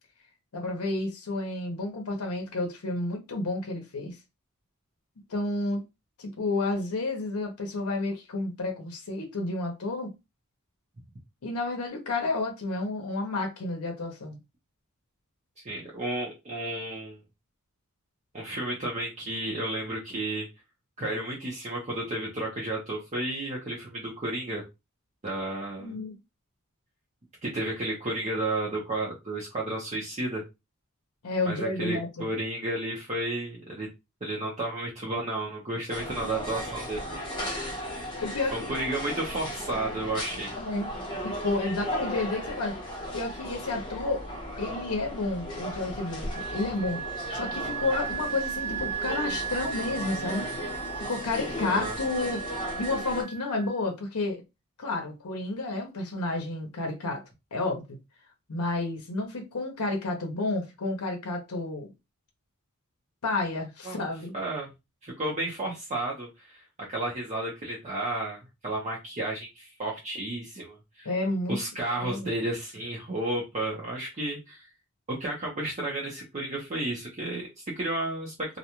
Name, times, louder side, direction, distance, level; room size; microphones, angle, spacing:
voice 1, 0.5-4.1 5.3-5.8 6.2-10.1 11.4-14.4 25.8-26.2 31.2-32.3 37.4-37.6 38.2-38.8 40.6-40.9 41.2-42.8 43.1-44.2 44.6-47.0 47.3-50.5 51.0-52.4 52.8-54.4 54.8-57.2 57.5-58.0 58.5-61.9 63.2-64.3 71.0-71.6 71.9-72.3, left 2 dB, 80° left, 0.7 m, -31 dB
voice 2, 15.6-17.2 18.3-20.5 21.0-24.6 25.2-25.9 27.4-30.4 31.4-33.9 34.2-37.0 38.5-40.6 51.6-51.9 63.8-64.0 64.3-64.7 65.0-71.1 71.5-74.7 75.1-78.6, right 1 dB, 30° right, 0.6 m, -32 dB
sound 1, 35.9-53.2, equal, 20° left, 0.8 m, -36 dB
Wind instrument woodwind instrument, 46.3-53.8, right 8 dB, 90° right, 0.4 m, -36 dB
2.4 x 2.2 x 2.9 m
head